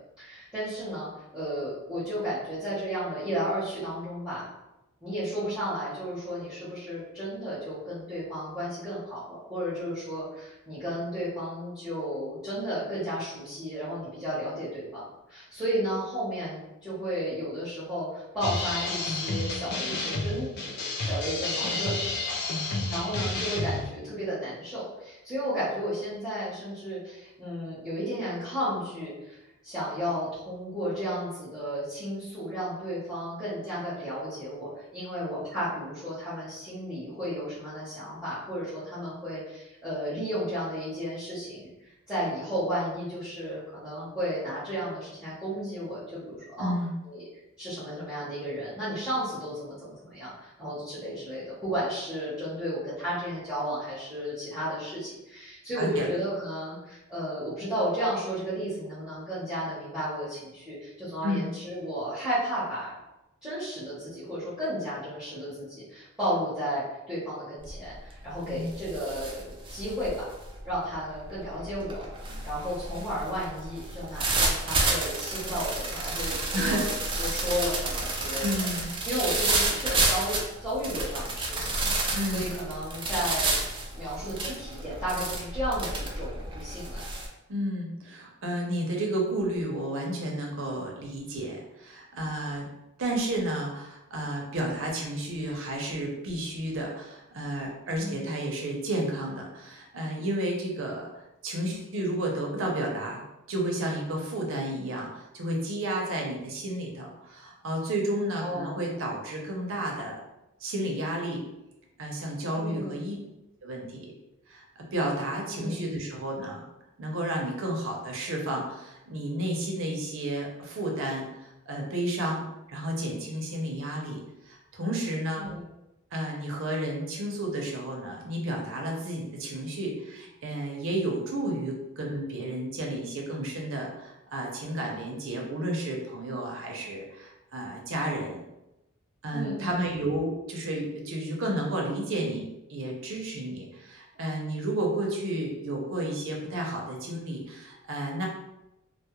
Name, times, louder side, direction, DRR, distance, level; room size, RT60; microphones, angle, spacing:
voice 1, 0.2-4.4 5.0-20.8 21.0-22.0 22.9-29.4 29.6-46.7 47.0-47.3 47.6-62.9 63.4-70.1 70.6-72.0 72.4-76.9 77.2-78.7 79.0-81.7 82.3-83.6 83.9-87.1 98.0-98.4 108.4-108.8 112.6-112.9 115.5-115.8 125.4-125.6 139.3-139.8, equal, 5° right, -13 dB, 0.8 m, -33 dB
sound 1, 18.4-23.9, left 2 dB, 50° left, 0.4 m, -31 dB
voice 2, 46.6-46.9 55.8-56.1 61.2-61.4 68.5-68.7 72.3-72.4 76.4-76.8 78.4-78.9 82.1-82.5 87.5-92.7 93.0-103.2 103.5-110.2 110.6-111.4 112.0-113.2 113.6-114.1 114.5-116.6 117.0-122.4 122.7-125.5 126.1-138.4 139.2-148.3, right 1 dB, 65° right, 0 dB, 0.6 m, -32 dB
sound 2, 67.6-68.0 68.3-87.3, right 2 dB, 25° right, 0.3 m, -30 dB
2.2 x 2.0 x 2.9 m, 0.93 s
head